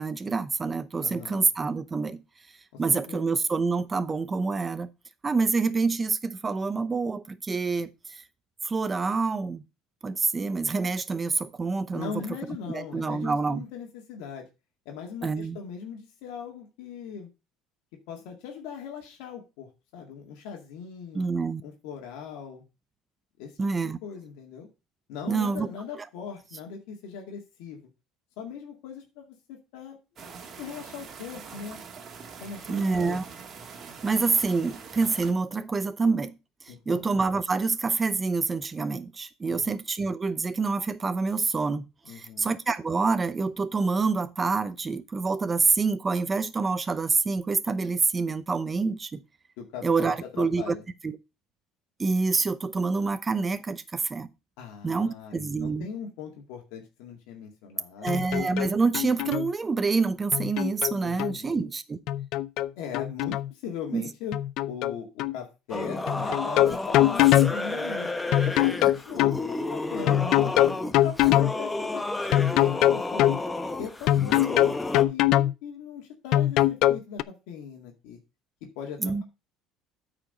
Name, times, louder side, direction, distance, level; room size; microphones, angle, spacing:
voice 1, 0.0-2.2 2.8-4.9 5.2-8.2 8.6-9.6 10.0-13.6 15.2-15.6 21.1-21.6 23.6-24.0 25.3-25.7 32.7-33.3 34.0-36.4 36.6-49.2 49.8-50.7 51.0-51.2 52.0-54.3 54.8-55.9 58.0-62.0 63.9-64.1 79.0-79.2, right 4 dB, 20° right, 0.7 m, -27 dB
voice 2, 1.0-1.5 2.7-3.3 11.9-14.5 14.9-17.3 18.1-21.2 21.6-22.6 23.4-23.5 23.8-24.7 25.1-27.8 28.4-31.8 32.4-33.2 36.7-37.0 39.5-39.7 42.1-42.5 49.6-50.8 54.6-58.2 61.0-61.6 62.8-64.3 64.7-68.1 68.6-73.4 73.8-74.7 75.1-78.2 78.8-79.2, left 7 dB, 80° left, 2.1 m, -40 dB
sound 1, 30.2-35.3, right 6 dB, 35° right, 1.8 m, -44 dB
sound 2, 58.1-58.7 58.9-59.5 60.3-61.3 62.1-63.5 64.3-64.9 65.2-65.3 66.1-67.5 68.3-69.4 70.1-71.5 72.3-73.4 74.1-75.5 76.3-77.2, left 14 dB, 60° left, 0.4 m, -22 dB
Singing / Musical instrument, 65.7-75.0, left 2 dB, 10° left, 0.9 m, -32 dB
8.8 x 5.0 x 5.5 m
cardioid pair, 140°, 0 cm